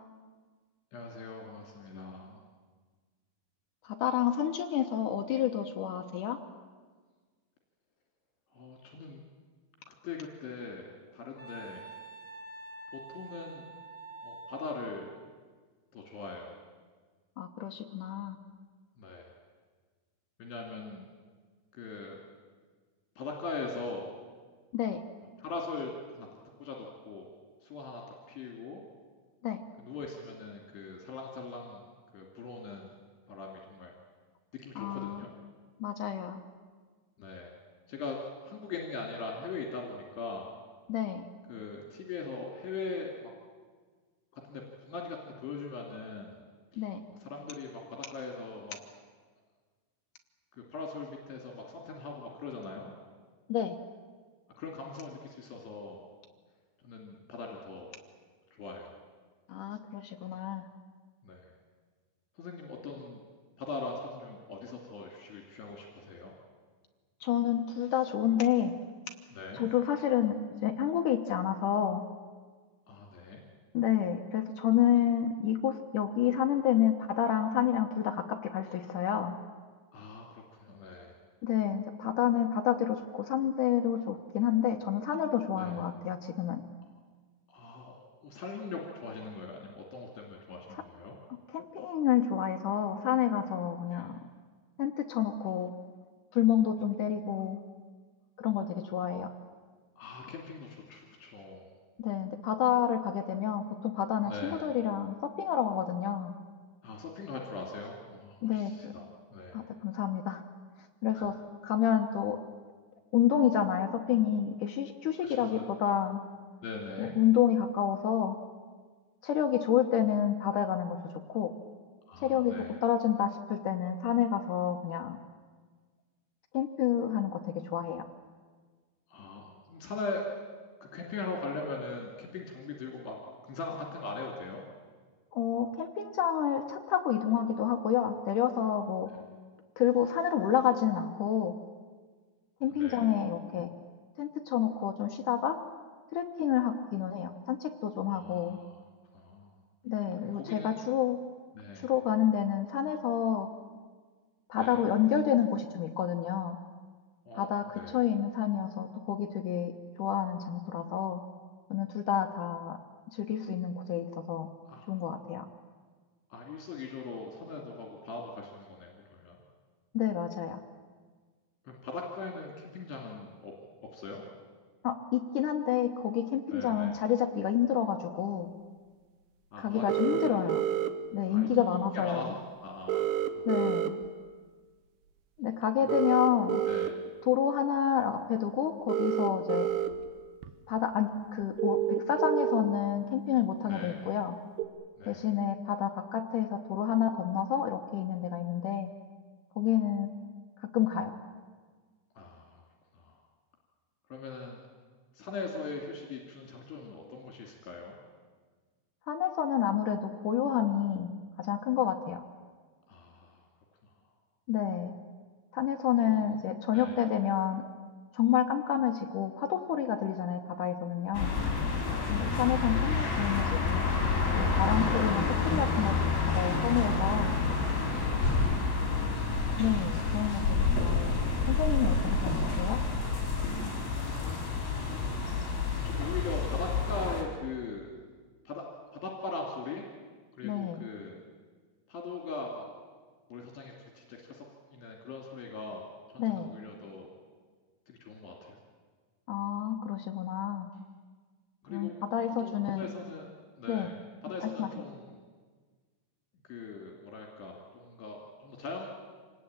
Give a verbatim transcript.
안녕하세요. 반갑습니다. 바다랑 산 중에서 어디를 더 좋아하세요? 어 저는 그때그때 다른데 보통은 어 바다를 더 좋아해요. 아, 그러시구나. 네. 왜냐하면 그 바닷가에서 네. 어 파라솔 하나 딱 꽂아 놓고 수건 하나 딱 피우고 네. 그 누워 있으면은 그 살랑살랑 그 불어오는 바람이 정말 느낌이 아, 좋거든요. 맞아요. 네. 제가 한국에 있는 게 아니라 해외에 있다 보니까 네. 그 티비에서 해외 막 같은 데 관광지 같은 데 보여주면은 네. 막 사람들이 막 바닷가에서 막 그 파라솔 밑에서 막 선탠하고 막 그러잖아요. 네. 아, 그런 감성을 느낄 수 있어서 저는 바다를 더 좋아해요. 아, 그러시구나. 네. 선생님 어떤 바다랑 산 중 어디서 더 휴식을 취하고 싶으세요? 저는 둘 다 좋은데 네. 저도 사실은 이제 한국에 있지 않아서 아, 네. 네. 그래서 저는 이곳 여기 사는 데는 바다랑 산이랑 둘 다 가깝게 갈 수 있어요. 아, 그렇군요. 네. 네. 이제 바다는 바다대로 좋고 산대로 좋긴 한데 저는 산을 더 좋아하는 것 네. 같아요, 지금은. 아, 뭐 산림욕 좋아하시는 거예요? 아니면 어떤 것 때문에 사 좋아하시는 거예요? 어 캠핑을 좋아해서 산에 가서 그냥 네. 텐트 쳐 놓고 불멍도 좀 때리고 그런 걸 되게 좋아해요. 아, 캠핑도 좋죠. 그쵸. 네. 근데 바다를 가게 되면 보통 바다는 네. 친구들이랑 서핑하러 가거든요. 아, 서핑도 할 줄 아세요? 아, 네. 그 멋있으시다. 네. 아, 네, 감사합니다. 그래서 가면 또 운동이잖아요, 서핑이. 이게 쉬 그쵸. 네. 휴식이라기보다 네 네네. 운동에 가까워서 체력이 좋을 때는 바다에 가는 것도 좋고 아, 체력이 조금 네. 떨어진다 싶을 때는 산에 가서 그냥 캠프하는 거 되게 좋아해요. 아, 그럼 산에 그 캠핑하러 가려면은 캠핑 장비 들고 막 등산 같은 거 안 해도 돼요? 어 캠핑장을 차 타고 이동하기도 하고요. 내려서 뭐 들고 산으로 올라가지는 않고 아, 네. 캠핑장에 이렇게 텐트 쳐 놓고 좀 쉬다가 트레킹을 하기는 해요. 산책도 좀 하고. 아, 그렇구나. 네. 그럼 그리고 제가 거기는 주로 네. 주로 가는 데는 산에서 바다로 네. 연결되는 곳이 좀 있거든요. 어, 바다 네. 근처에 있는 산이어서 또 거기 되게 좋아하는 장소라서 저는 둘 다 다 즐길 수 있는 곳에 있어서 아, 좋은 것 같아요. 아 일석이조로 산에도 가고 바다도 갈 수 있는 거네요, 그러면. 네, 맞아요. 그럼 바닷가에는 캠핑장은 어 없어요? 어 있긴 한데 거기 캠핑장은 네네. 자리 잡기가 힘들어 가지고 아, 가기가 좀 바닷가는 힘들어요. 네, 아, 인기가 인 인기가 많아서요. 많아서? 아아, 그렇구나. 네. 근데 가게 되면 네. 도로 하나를 앞에 두고 거기서 이제 바다 안 그 뭐 백사장에서는 캠핑을 못 하게 돼 네. 있고요. 네. 대신에 바다 바깥에서 도로 하나 건너서 이렇게 있는 데가 있는데 거기는 가끔 가요. 아, 그렇구나. 그러면은 산에서의 휴식이 주는 장점은 어떤 것이 있을까요? 산에서는 아무래도 고요함이 가장 큰 것 같아요. 아, 그렇구나. 네. 산에서는 그럼 이제 저녁 때 네. 되면 정말 깜깜해지고 파도 소리가 들리잖아요, 바다에서는요. 근데 산에선 정말 조용해지고 뭐 바람 소리나 새소리 같은 것도 바다에 서늘해서 네, 그런 거 되게 좋아해요. 선생님은 어떤 거 좋아하세요? 저는 오히려 바닷가의 그 바다 바닷바람 소리 그리고 네. 그 파도가 막 모래사장에 부딪히짝 쳐섞이는 그런 소리가 저한테는 네. 오히려 더 되게 좋은 것 같아요. 아, 그러시구나. 그럼 그리고 바다에서 좀 주는 바다에서는 네. 네, 바다에서는 말씀하세요. 좀 그 뭐랄까 좀 뭔가 좀 더 자연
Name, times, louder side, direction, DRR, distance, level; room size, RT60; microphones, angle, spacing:
voice 1, 0.9-2.4 8.5-9.2 9.9-11.8 13.1-13.6 14.2-15.1 15.9-16.5 19.0-19.3 20.4-21.0 21.7-22.2 23.2-24.2 25.4-26.3 26.6-27.3 27.6-28.0 28.3-28.8 29.8-31.8 32.1-32.9 33.3-33.9 34.5-35.3 37.2-37.6 37.9-40.5 41.5-43.3 44.3-46.4 46.7-48.8 50.6-52.9 54.6-56.0 56.8-57.9 58.6-58.9 61.2-61.5 62.4-63.2 63.6-66.3 69.3-69.7 72.9-73.4 79.9-81.1 85.6-85.8 87.5-91.2 93.9-94.1 100.0-101.6 104.3-104.6 106.8-109.6 111.1-111.3 115.2-115.6 116.6-117.1 122.1-122.7 129.1-130.2 130.8-133.2 133.4-134.6 142.7-143.1 148.1-148.8 149.1-149.6 150.2-150.7 151.6-151.9 154.6-154.8 157.3-158.0 164.7-164.9 166.3-169.4 171.6-173.5 173.9-174.2 176.5-177.0 179.5-180.4 181.3-183.5 185.8-186.2 186.6-186.9 193.7-194.0 195.0-195.2 202.1-202.6 202.9-203.2 204.1-204.6 205.1-208.0 212.9-213.5 213.8-213.9 216.1-216.3 216.7-217.0 221.8-222.2 228.1-228.6 234.6-235.4 235.8-237.9 238.5-238.6 238.9-239.9 240.4-241.2 241.9-242.7 243.3-244.5 244.7-245.8 246.1-247.1 247.9-248.6 251.6-251.9 252.4-254.0 254.2-255.2 256.4-258.9, left 4 dB, 70° left, 0 dB, 4.6 m, -41 dB
voice 2, 3.8-6.4 17.4-18.4 24.7-25.0 29.4-29.6 34.8-35.3 35.8-36.4 40.9-41.3 46.8-47.0 53.5-53.8 59.5-60.7 67.2-68.7 69.5-70.4 70.6-72.0 73.7-79.3 81.4-86.6 90.7-90.8 91.5-94.2 94.8-95.7 96.3-97.6 98.4-99.3 102.0-106.3 108.4-108.9 109.5-110.4 111.0-111.4 111.6-112.4 113.1-116.2 117.0-118.4 119.2-121.0 121.3-121.5 122.2-125.2 126.5-128.0 135.3-139.1 139.8-141.6 142.6-143.7 144.2-145.6 146.1-148.6 149.8-151.2 151.8-153.5 154.5-156.6 157.4-157.7 157.9-159.7 160.0-161.2 161.7-162.8 163.1-164.5 164.9-165.5 169.9-170.6 174.8-178.5 179.6-180.6 181.1-182.3 183.5-184.0 185.4-186.6 187.3-189.7 190.7-194.4 195.1-198.9 199.6-200.1 200.7-201.1 209.1-211.1 211.4-212.2 214.5-214.9 215.5-217.7 218.1-221.3 222.1-223.8 224.4-226.0 226.3-227.3 229.6-231.2 231.5-232.8 240.4-240.8 246.2-246.5 249.3-250.7 251.7-252.9 253.7-253.9 254.6-254.7, left 10 dB, 85° left, 4 dB, 1.8 m, -29 dB
Wind instrument woodwind instrument, 11.4-15.0, right 3 dB, 30° left, 3.0 m, -47 dB
sound 1, 179.9-180.9 182.9-183.9 185.9-186.9 188.9-189.9 190.4-190.5 191.6-192.6 194.6-194.7, right 13 dB, 75° right, 3.1 m, -28 dB
sound 2, 221.1-237.2, left 4 dB, 55° left, 6.1 m, -29 dB
26.5 x 19.0 x 8.9 m, 1.5 s
omnidirectional pair, 5.2 m